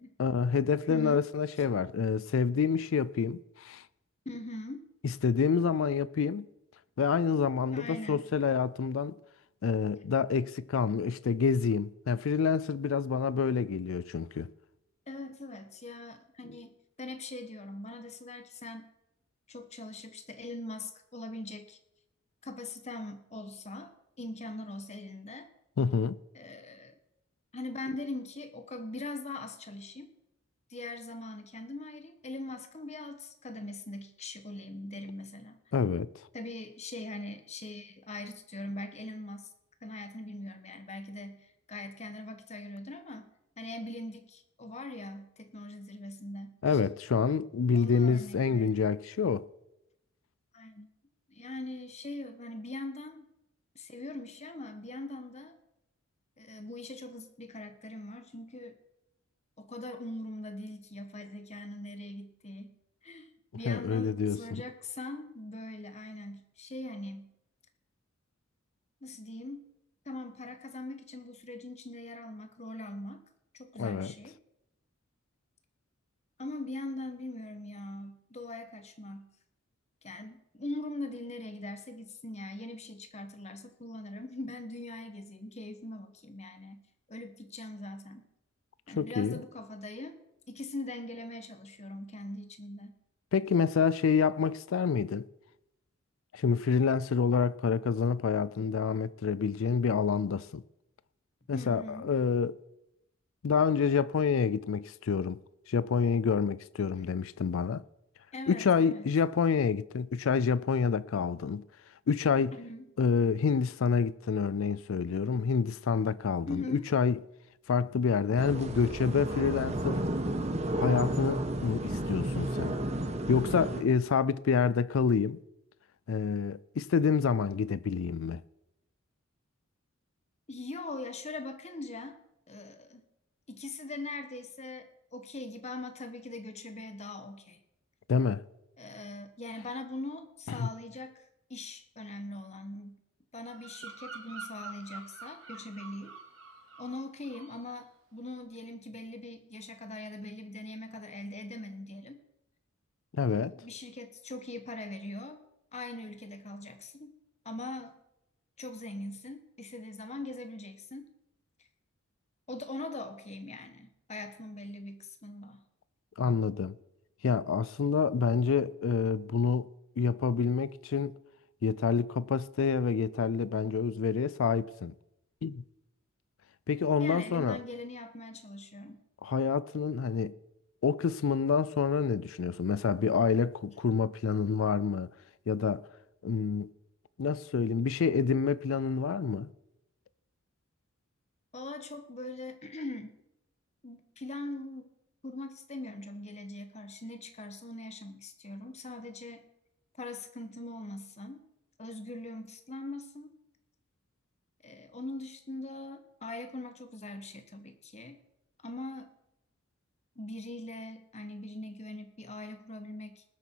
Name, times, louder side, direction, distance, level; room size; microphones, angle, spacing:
voice 1, 0.2-3.8 5.0-6.5 7.0-9.2 9.6-14.5 25.8-26.2 35.7-36.1 46.6-49.5 63.7-64.6 73.8-74.1 89.0-89.4 93.3-95.2 96.3-100.6 101.5-102.6 103.4-105.4 105.7-107.8 108.5-111.6 112.1-112.5 113.0-117.2 117.7-120.0 120.7-122.7 123.3-125.4 126.1-128.4 138.1-138.4 140.6-140.7 153.1-153.5 166.2-166.8 167.2-169.7 170.0-171.2 171.6-174.9 175.4-175.6 176.7-177.6 179.2-180.3 180.8-185.1 185.5-185.8 186.2-186.7 187.2-189.5, left 6 dB, 85° left, 0.4 m, -28 dB
voice 2, 0.9-1.2 4.2-4.9 7.7-8.2 15.1-18.9 19.5-21.8 22.4-23.9 24.2-25.5 26.3-26.9 27.5-30.1 30.7-35.6 36.3-39.5 39.8-43.3 43.6-46.8 47.7-48.8 50.5-50.9 51.3-53.3 53.7-55.5 56.4-58.8 59.6-62.7 63.0-63.2 63.5-67.3 69.0-69.7 70.1-73.2 73.6-74.3 76.4-79.3 80.0-86.8 87.1-88.2 88.9-93.0 101.5-102.1 108.3-109.1 112.6-112.8 116.5-116.9 130.5-132.2 132.5-133.0 133.5-137.6 138.8-141.2 141.5-143.0 143.3-146.1 146.8-152.2 153.2-155.4 155.7-157.1 157.4-158.0 158.6-161.1 162.5-165.6 177.0-179.0 191.5-193.1 193.8-194.9 195.2-199.5 200.0-201.4 201.8-203.3 204.6-208.2 208.6-209.1 210.2-213.2, left 2 dB, 35° left, 1.2 m, -42 dB
sound 1, 118.4-123.8, right 1 dB, 35° right, 1.2 m, -32 dB
Bird vocalization bird call bird song, 143.4-147.0 147.2-147.7, right 4 dB, 75° right, 2.5 m, -46 dB
19.5 x 8.1 x 4.6 m
head